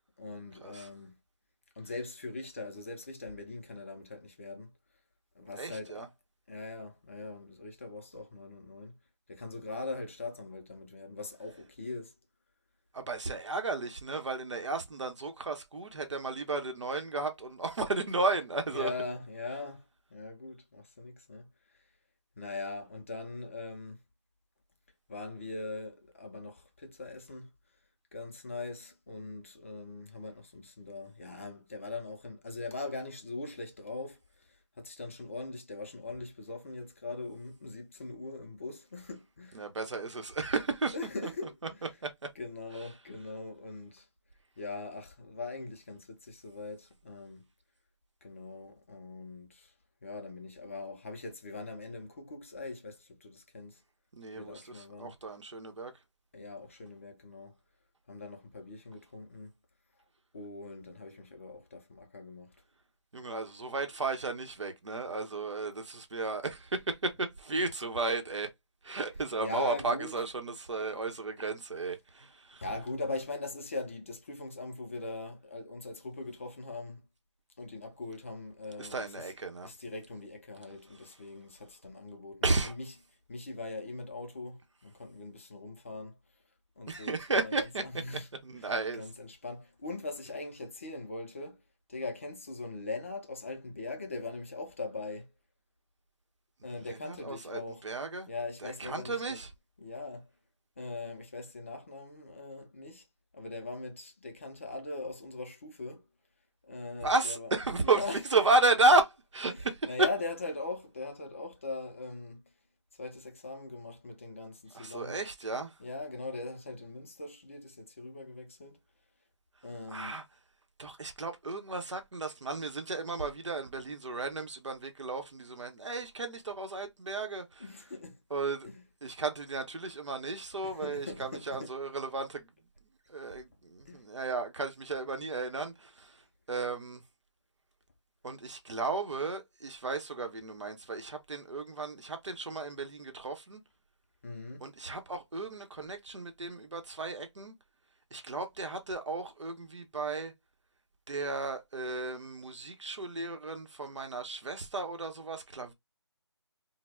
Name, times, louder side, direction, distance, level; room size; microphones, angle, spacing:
voice 1, 0.2-1.2 1.8-4.7 5.4-6.1 6.5-8.9 9.3-12.1 18.7-21.5 22.4-24.0 25.1-27.5 28.1-34.5 34.8-39.7 40.9-41.5 42.4-44.1 44.6-47.5 48.2-49.7 50.0-53.8 54.4-55.1 56.3-57.5 58.1-59.5 60.3-62.5 69.4-70.1 72.6-77.0 77.6-79.4 79.6-82.9 83.3-86.2 86.8-88.3 89.0-91.6 91.9-95.3 96.6-97.9 98.3-99.4 99.8-100.2 100.8-103.1 103.3-106.0 106.6-107.5 107.8-108.2 109.8-112.4 113.0-115.2 115.8-118.8 119.6-120.2 127.6-128.2 128.6-128.8 130.6-131.7 133.8-134.0 144.2-144.7, left 3 dB, 25° left, 0.4 m, -41 dB
voice 2, 5.6-6.1 12.9-18.9 39.5-41.0 41.2-41.3 42.0-42.1 54.2-55.9 63.1-68.5 68.8-72.6 78.8-79.7 82.4-82.7 86.9-88.0 88.4-89.0 97.0-98.3 98.6-99.5 107.0-110.1 114.7-115.7 119.9-120.2 120.8-127.6 128.3-128.7 129.0-132.5 133.1-136.2 136.5-137.0 138.2-143.6 144.6-147.5 148.1-150.3 151.1-155.7, right 3 dB, 85° right, 0.7 m, -33 dB
2.1 x 2.0 x 3.2 m
figure-of-eight pair, 160°, 15 cm